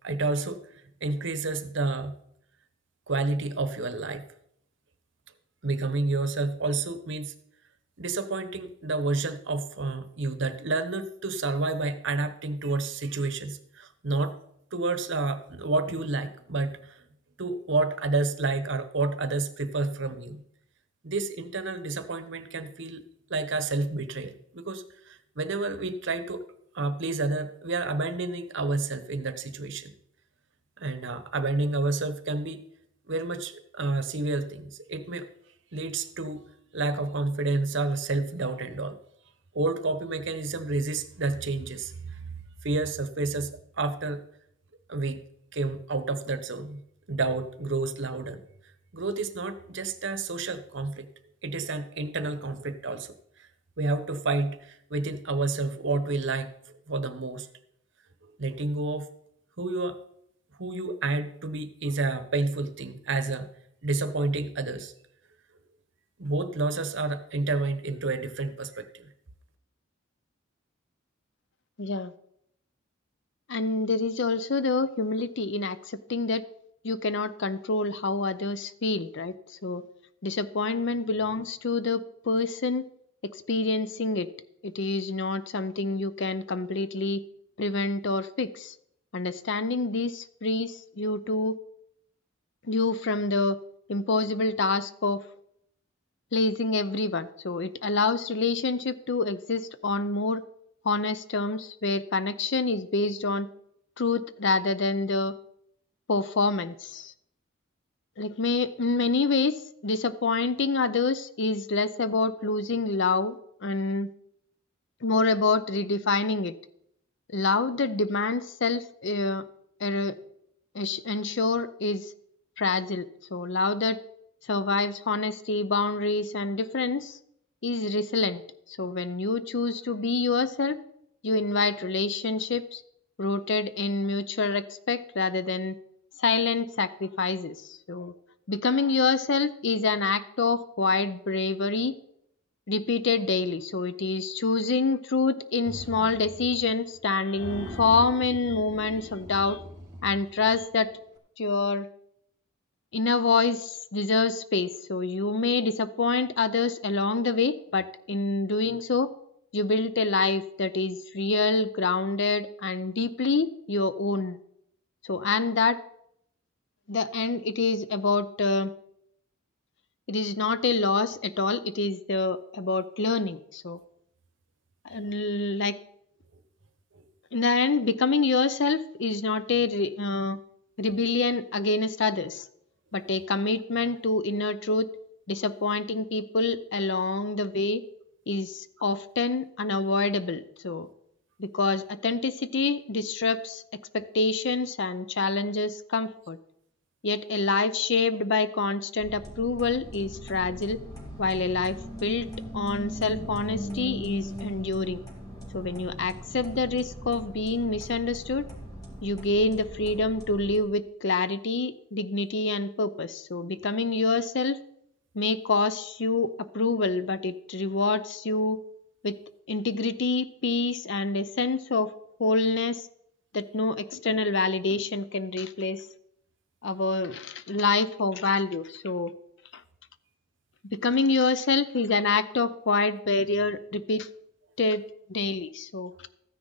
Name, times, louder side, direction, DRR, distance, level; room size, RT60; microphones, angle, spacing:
voice 1, 0.0-0.6 1.0-2.1 3.1-4.2 5.6-7.3 8.0-14.3 14.7-17.0 17.4-20.4 21.0-23.0 23.3-26.4 26.7-29.9 30.8-32.6 33.1-35.3 35.7-36.4 36.7-39.0 39.5-42.2 42.6-44.2 44.9-45.2 45.5-46.8 47.1-48.4 48.9-51.1 51.4-53.1 53.8-56.5 56.9-57.5 58.2-59.1 59.6-60.0 60.6-63.5 63.8-64.9 66.2-69.1 176.9-177.0, right 3 dB, 60° right, 10 dB, 1.0 m, -29 dB
voice 2, 71.8-72.1 73.5-76.4 76.8-79.3 79.6-79.8 80.2-82.9 83.2-84.3 84.6-87.2 87.6-88.7 89.1-91.6 92.6-93.6 93.9-95.2 96.3-100.4 100.8-103.5 104.0-105.3 106.1-107.1 108.2-114.1 115.0-116.5 117.3-119.4 119.8-120.2 120.7-122.1 122.6-124.0 124.5-127.2 127.6-128.4 128.8-130.8 131.2-132.8 133.2-135.8 136.2-138.1 138.5-142.0 142.7-149.6 150.0-150.9 151.4-151.9 152.9-159.1 159.5-164.4 165.0-165.8 166.9-168.7 170.1-173.8 174.9-175.8 177.3-180.4 180.8-182.5 182.9-184.9 185.3-187.8 188.3-190.9 191.4-193.6 193.9-196.4 197.0-200.8 201.2-202.3 202.5-205.0 205.5-208.5 209.0-214.6 215.1-218.6 219.0-219.2 219.5-221.9 222.2-222.8 223.3-225.9 226.6-229.1 230.8-234.1 234.6-235.9, left 3 dB, 60° left, 14 dB, 0.6 m, -26 dB
Sleeping Monster, 145.6-146.6 146.9-147.0 147.3-150.7, equal, 15° right, 2.5 m, -41 dB
sound 1, 199.0-210.6, equal, 15° left, 2.3 m, -39 dB
14.0 x 9.7 x 4.0 m, 0.72 s
head